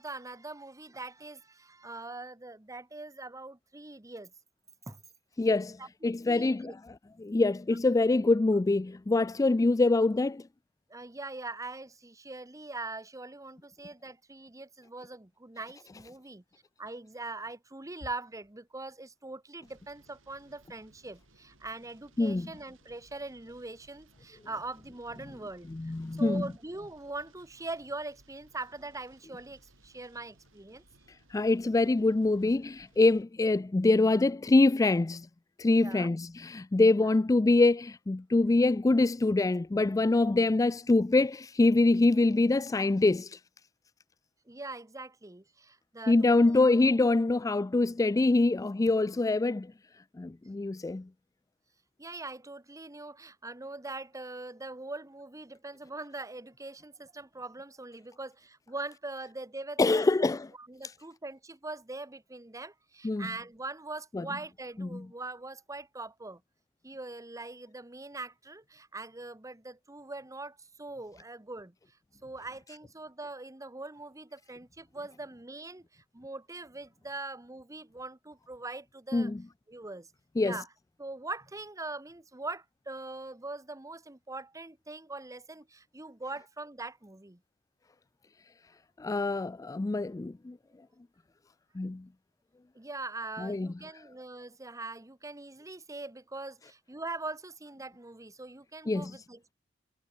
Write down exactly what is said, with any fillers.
the another movie that is uh, the, that is about Three Idiots. Yes, That is it's Three very Idiots. yes, it's a very good movie. What's your views about that? Uh, yeah, yeah. I see- surely, uh, surely want to say that Three Idiots is- was a good, nice movie. I, ex- uh, I truly loved it because it totally depends upon the friendship and Hmm. education and pressure and innovations uh, of the modern world. So, Hmm. do you want to share your experience? After that, I will surely ex- share my experience. Uh, it's a very good movie. Um, uh, there was a three friends. Three Yeah, friends. They yeah, want to be a to be a good student, but one of them the stupid. He will he will be the scientist. yeah. Exactly. The He don't know totally. he don't know how to study. He he also have a uh, you say. Yeah, yeah, I totally knew uh, know that uh, the whole movie depends upon the education system problems only because one uh, they, they were three friends and the true friendship was there between them, Hmm. and one was Sorry. quite uh, do, Hmm. wa- was quite topper. He uh, like the main actor, and, uh, but the two were not so uh, good. So I think so. The in the whole movie, the friendship was the main motive which the movie want to provide to the Hmm. viewers. Yeah, Yes. so, what thing uh, means what uh, was the most important thing or lesson you got from that movie? Uh, my, Yeah, uh, I, you can uh, say, ha, you can easily say because you have also seen that movie, so you can go with yes. the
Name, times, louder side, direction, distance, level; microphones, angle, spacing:
voice 1, 0.0-4.3 4.9-5.0 5.8-6.7 10.9-16.4 16.8-30.8 35.7-36.1 36.9-37.1 44.5-46.6 47.3-47.4 52.0-60.3 60.6-66.4 66.8-71.7 72.2-79.3 79.7-80.1 80.4-80.7 81.0-87.4 92.7-99.5, right 2 dB, 15° right, 1.2 m, -42 dB
voice 2, 5.4-5.8 6.0-6.7 7.2-10.4 22.2-22.5 25.7-26.4 31.3-35.3 35.6-43.4 46.1-49.7 50.2-51.0 59.8-60.5 63.0-63.3 64.1-64.2 64.8-65.0 79.1-79.4 80.4-80.6 89.0-90.6 91.8-92.0 93.4-93.7 98.9-99.1, left 2 dB, 15° left, 0.3 m, -25 dB
sound 1, 19.6-33.2, right 2 dB, 75° right, 5.7 m, -63 dB
head